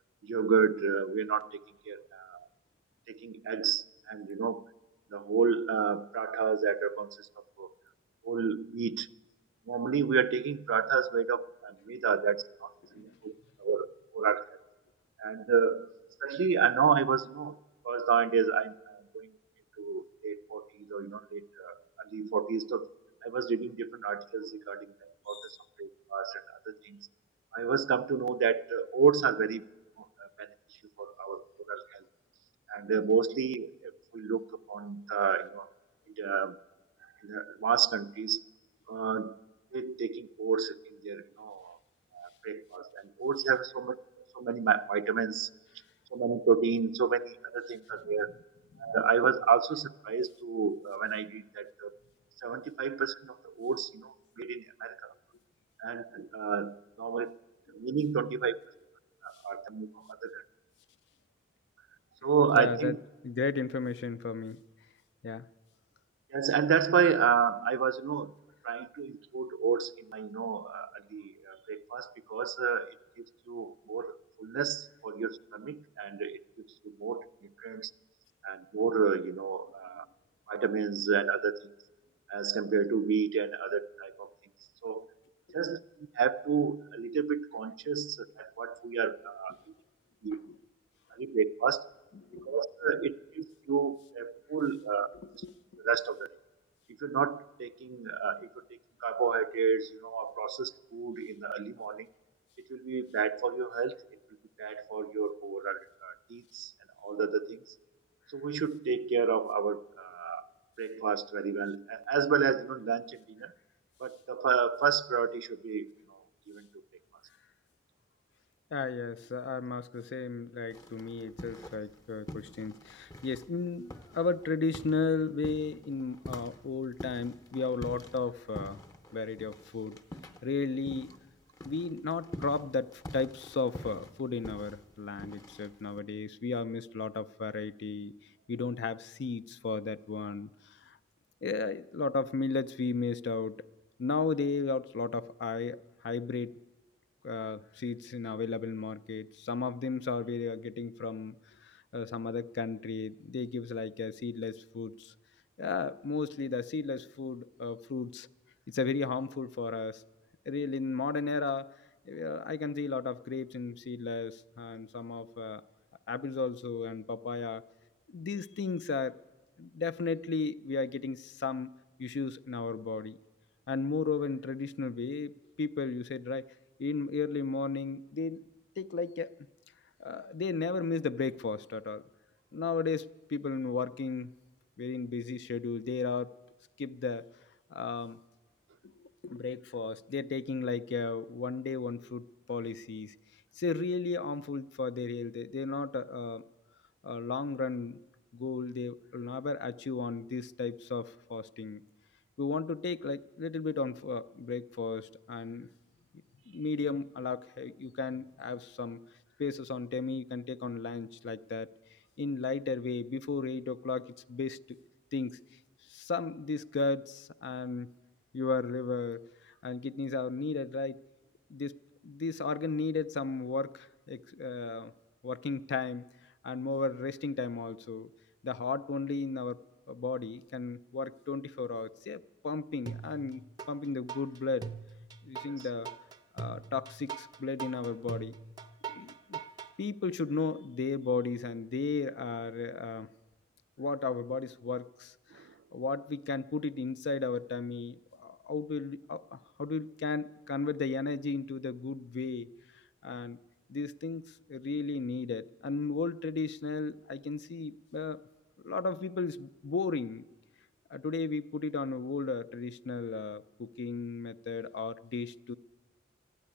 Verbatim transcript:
yogurt. Uh, we are not taking care, uh, taking eggs, and you know the whole uh, prathas that are consist of uh, whole wheat. Normally, we are taking prathas made of uh, maida. That's not really good for our for our health. And uh, especially, I know I was, you know, because nowadays I'm, I'm going into late forties or, you know, late uh, early forties. So I was reading different articles regarding the importance of breakfast and other things. I was come to know that uh, oats are very uh, beneficial for our overall health. And uh, mostly, if we look upon the, you know, in the, in the advanced countries, uh, they're taking oats in their, you know, uh, breakfast. And oats have so much, so many mi- vitamins, so many protein, so many other things are there. And I was also surprised to uh, when I read that uh, seventy-five percent of the oats, you know, made in America, and uh, normally meaning twenty-five percent are coming from other countries. So I Yeah, think that great information for me. Yeah. yes, and that's why uh, I was, you know, trying to include oats in my, you know, uh, early uh, breakfast because uh, it gives you more fullness for your stomach and it gives you more nutrients and more, uh, you know, uh, vitamins and other things as compared to wheat and other type of things. So just we have to a little bit conscious at what we are uh, eating early breakfast because uh, it gives you a full uh, the rest of the day. If you're not taking, uh, if you're taking carbohydrates, you know, or processed food in the early morning, it will be bad for your health. It will be bad for your overall uh, teeth and all the other things. So we should take care of our uh, breakfast very well, a- as well as you know lunch and dinner. But the fir- first priority should be you know given to breakfast. Ah, yes, uh, I'm asked the same, like to me itself, like uh, questions. Yes, in our traditional way, in uh, old time, we have a lot of uh, variety of food. Really, we not crop that f- types of uh, food in our land itself nowadays. We have missed a lot of variety. We don't have seeds for that one. Yeah, a lot of millets we missed out. Now they got a lot of high, hybrid uh, seeds in available market. Some of them are we are getting from uh, some other country. They gives like uh, seedless foods. Uh, mostly the seedless food uh, fruits. It's a very harmful for us. Really, in modern era, uh, I can see a lot of grapes in seedless and some of uh, apples also and papaya. These things are definitely we are getting some issues in our body. And moreover, in traditional way, people, you said right, in early morning they take like a, uh, they never miss the breakfast at all. Nowadays people in working very in busy schedule, they are skip the um, breakfast. They're taking like a one day one fruit policies. It's a really harmful for their health. They- they're not a, a, a long run goal. They will never achieve on these types of fasting. We want to take like little bit on uh, breakfast and medium like you can have some spaces on tummy, you can take on lunch like that. In lighter way before eight o'clock, it's best things. Some these guts and your liver and kidneys are needed, right? This this organ needed some work ex- uh, working time and more resting time also. The heart only in our body can work twenty-four hours, yeah, pumping and pumping the good blood using the uh, toxic blood in our body. People should know their bodies and their uh, uh, what our bodies works, what we can put it inside our tummy, how to how how we can convert the energy into the good way. And these things really needed. And old traditional, I can see a lot of people is boring. Uh, today we put it on a older traditional uh, cooking method or dish to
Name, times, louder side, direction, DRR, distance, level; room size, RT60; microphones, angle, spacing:
voice 1, 0.2-1.6 1.9-2.4 3.1-4.6 5.1-7.3 7.6-7.7 8.2-9.1 9.7-13.3 13.6-13.9 14.1-14.6 15.2-15.9 16.2-17.6 17.8-19.3 19.8-22.9 23.2-27.0 27.5-29.6 30.0-30.5 31.0-32.0 32.7-34.4 34.7-35.7 36.2-36.6 37.2-38.4 38.9-39.4 39.7-41.8 42.1-45.5 46.1-48.3 48.8-51.9 52.4-55.1 55.8-57.4 57.7-58.6 59.2-60.4 62.2-63.0 66.3-68.3 68.6-76.4 76.8-77.3 77.6-77.9 78.4-80.1 80.5-81.7 82.3-84.3 84.8-85.1 85.5-85.8 86.2-89.6 90.2-90.4 91.2-91.9 92.3-95.1 95.8-96.3 97.0-98.5 99.0-102.1 102.7-104.0 104.6-106.7 107.0-107.6 108.3-110.4 110.8-113.5 114.0-115.9 116.5-116.7 245.3-245.4, right 6 dB, 80° right, 15 dB, 0.4 m, -30 dB
voice 2, 62.5-62.9 63.2-64.6 65.2-65.5 85.5-85.6 90.4-90.6 92.2-92.5 95.2-95.8 118.7-128.8 129.1-130.0 130.4-131.1 131.6-138.1 138.5-140.5 140.8-141.0 141.4-143.6 144.0-146.5 147.2-151.4 151.6-155.1 155.6-158.3 158.7-160.0 160.5-161.7 162.1-165.6 166.1-167.6 168.1-169.2 169.6-171.7 172.0-173.2 173.7-175.3 175.6-176.5 176.8-178.4 178.8-179.3 180.0-182.1 182.5-184.3 184.8-186.3 186.8-187.3 187.7-188.2 188.8-193.1 193.6-196.4 197.0-198.0 198.3-201.8 202.4-205.7 206.5-209.0 209.4-211.7 212.2-214.8 215.1-215.4 215.9-217.9 218.3-221.0 221.5-221.8 222.0-224.9 225.2-226.0 226.4-228.1 228.4-229.6 229.9-233.4 233.7-234.7 235.2-235.9 236.3-238.3 238.9-239.4 239.8-243.1 243.8-245.4 245.7-252.5 253.0-253.4 253.7-254.2 254.5-258.2 258.6-260.2 260.9-265.5, left 4 dB, 65° left, 17 dB, 0.4 m, -34 dB
sound 1, 120.7-122.0 122.3-131.3 131.5-136.0, left 1 dB, 20° left, 0.6 m, -46 dB
sound 2, 232.9-233.7 234.1-239.7, right 7 dB, 20° right, 0.5 m, -41 dB
12.5 x 9.4 x 9.9 m, 1.2 s
head